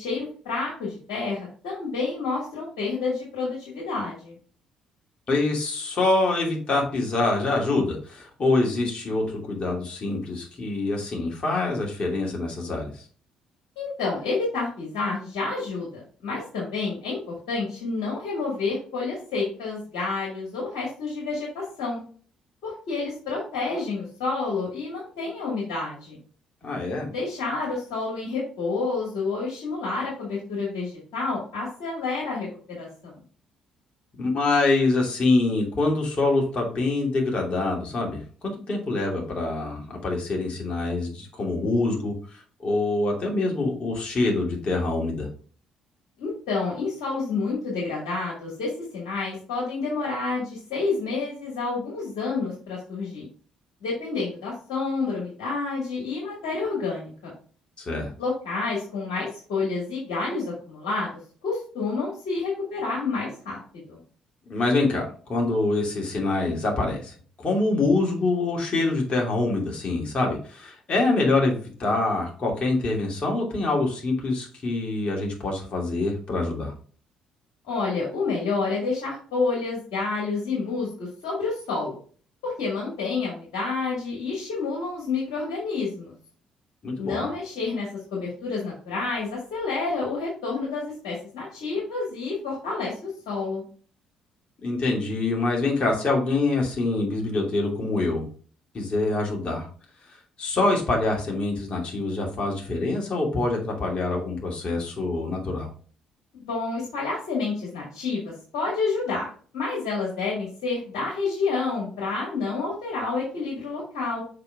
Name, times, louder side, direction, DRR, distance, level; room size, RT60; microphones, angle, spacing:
voice 1, 0.0-4.3 13.8-17.2 17.5-22.0 22.6-26.2 27.1-33.2 46.2-53.3 53.8-57.3 58.2-63.6 63.9-64.0 77.7-82.0 82.4-86.1 87.0-93.6 106.3-109.3 109.5-114.2, left 4 dB, 65° left, -4 dB, 2.2 m, -29 dB
voice 2, 5.3-13.0 26.6-27.1 34.2-45.3 57.8-58.1 64.5-76.7 86.8-87.2 94.6-98.3 98.7-99.7 100.4-105.7, left 2 dB, 40° left, -1 dB, 2.8 m, -25 dB
6.6 x 5.3 x 3.5 m, 0.43 s
figure-of-eight pair, 45°, 3 cm